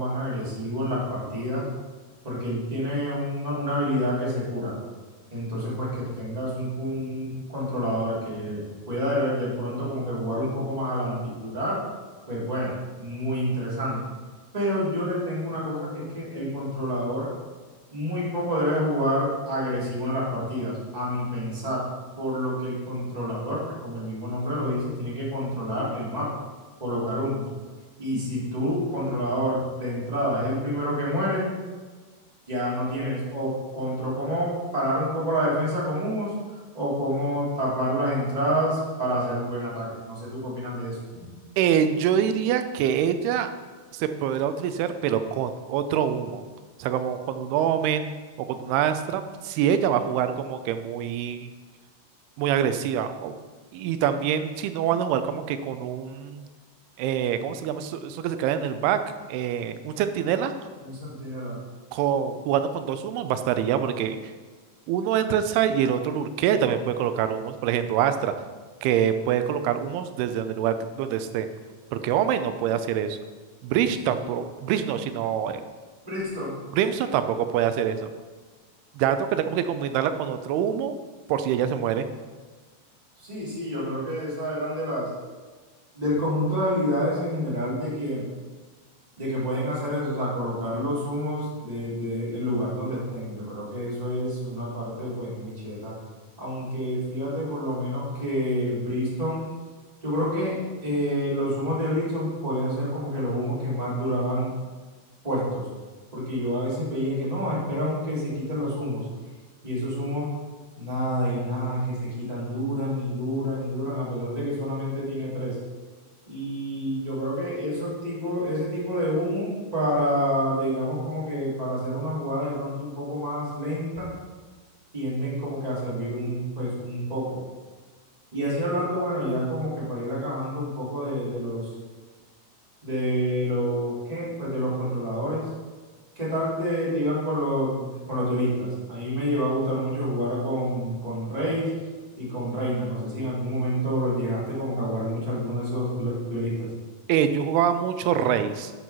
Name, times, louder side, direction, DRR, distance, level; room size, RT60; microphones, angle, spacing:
voice 1, 0.0-1.7 2.2-4.7 5.3-11.8 12.3-14.0 14.5-17.3 17.9-21.8 22.2-26.3 26.8-27.4 28.0-31.5 32.5-36.3 36.7-41.2 60.8-61.6 76.0-76.5 83.2-85.1 85.9-88.2 89.2-95.9 96.4-99.4 100.0-104.5 105.2-105.6 106.1-109.0 109.6-110.3 110.7-115.6 116.3-124.1 124.9-127.4 128.3-131.7 132.8-135.5 136.2-141.7 142.2-146.7, equal, 10° right, -8 dB, 2.3 m, -28 dB
voice 2, 41.6-43.5 43.9-46.4 46.8-48.1 48.4-51.5 52.4-53.3 53.7-56.5 57.0-59.0 59.3-60.5 61.9-64.2 64.9-68.3 68.8-71.5 71.9-73.2 73.6-75.6 76.7-78.1 79.0-80.9 81.3-82.1 147.1-148.7, right 9 dB, 85° right, 9 dB, 2.6 m, -25 dB
10.5 x 4.6 x 5.6 m, 1.4 s
omnidirectional pair, 4.5 m